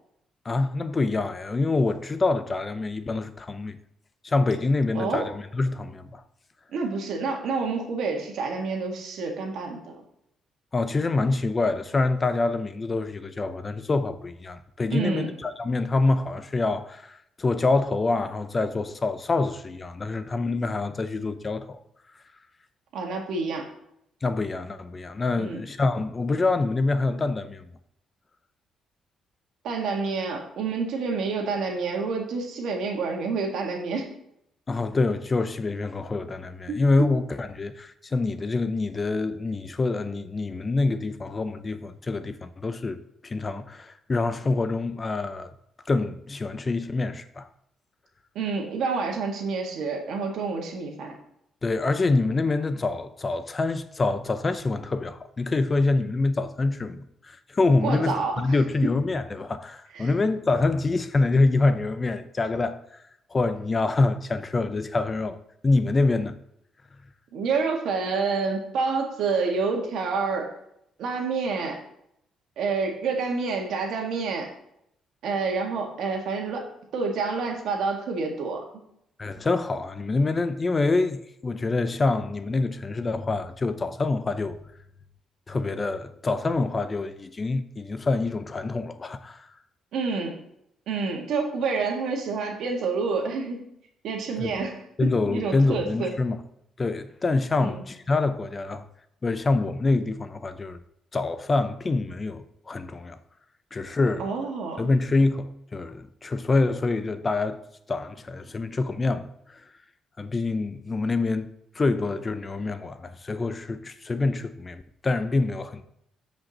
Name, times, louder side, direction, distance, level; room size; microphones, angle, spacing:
voice 1, 0.5-3.8 4.2-6.2 10.7-21.8 24.2-27.7 34.7-43.0 43.2-45.5 45.9-47.5 51.6-63.0 63.3-65.4 65.6-66.4 79.2-84.6 85.5-89.5 94.4-94.5 95.0-96.4 96.8-98.8 99.2-100.8 101.1-103.2 103.7-104.3 104.8-107.6 107.9-109.6 110.2-111.5 111.7-115.8, left 3 dB, 30° left, 0.6 m, -26 dB
voice 2, 4.9-5.3 6.7-9.9 14.9-15.3 22.9-23.7 25.4-25.6 29.6-34.1 36.7-36.8 48.4-51.1 57.8-58.6 59.9-60.1 67.3-70.5 71.0-71.8 72.6-74.5 75.2-76.7 76.9-78.6 89.9-90.4 90.9-93.6 94.0-96.1 97.6-97.8 104.2-104.9, right 4 dB, 75° right, 1.7 m, -28 dB
13.0 x 5.1 x 2.9 m
cardioid pair, 90°, 0 cm